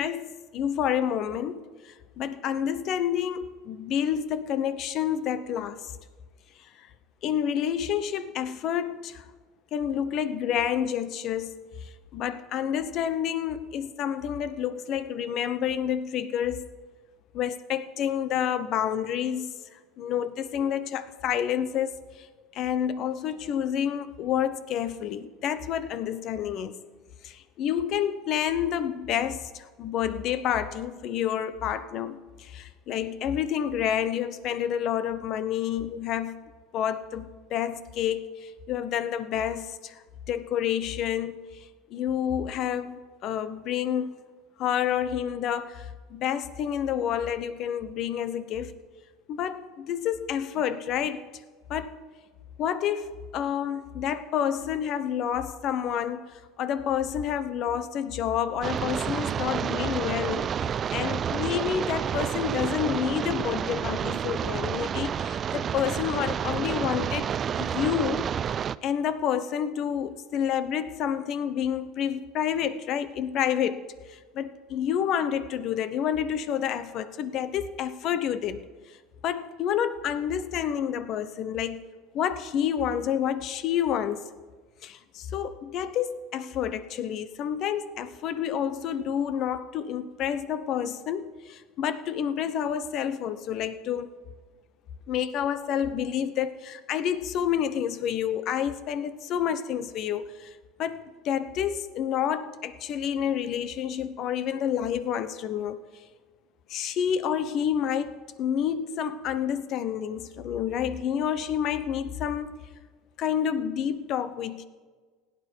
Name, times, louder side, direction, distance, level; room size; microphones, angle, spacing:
voice 1, 0.0-5.9 6.6-6.9 7.2-9.3 9.7-11.5 11.8-16.7 17.3-22.3 22.5-26.7 27.2-36.4 36.7-44.2 44.6-48.7 49.3-51.3 51.7-52.0 52.6-68.3 68.8-73.8 74.1-79.0 79.2-81.8 82.1-84.3 84.8-94.1 95.1-105.8 106.7-112.6 113.2-114.6, left 9 dB, 55° left, 0.8 m, -29 dB
sound 1, 58.6-68.8, right 8 dB, 40° right, 0.3 m, -29 dB
16.5 x 9.2 x 4.6 m
hypercardioid pair, 85°, 0 cm